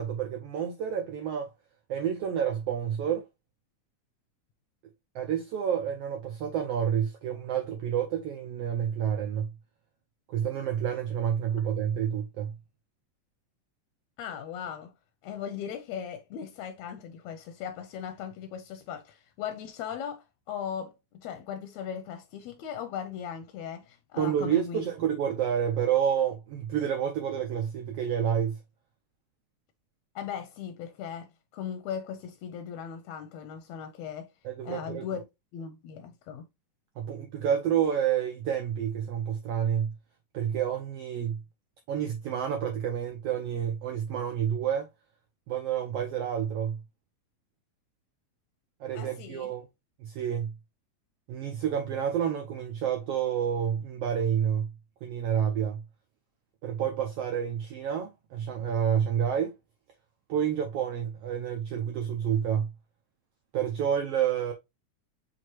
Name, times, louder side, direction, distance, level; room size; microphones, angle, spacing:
voice 1, 0.0-1.5 1.9-3.2 5.1-9.5 10.3-12.5 24.2-28.6 34.4-35.1 37.0-39.9 40.3-41.4 41.9-44.9 45.5-46.8 48.8-49.7 50.0-50.5 51.3-54.7 55.0-55.8 56.6-59.5 60.3-62.7 63.5-64.5, right 8 dB, 80° right, 1.4 m, -29 dB
voice 2, 14.2-14.9 15.2-24.9 30.1-34.3 34.6-35.2 35.5-36.5 48.9-49.5, left 8 dB, 80° left, 1.7 m, -38 dB
5.9 x 2.8 x 3.0 m
omnidirectional pair, 3.5 m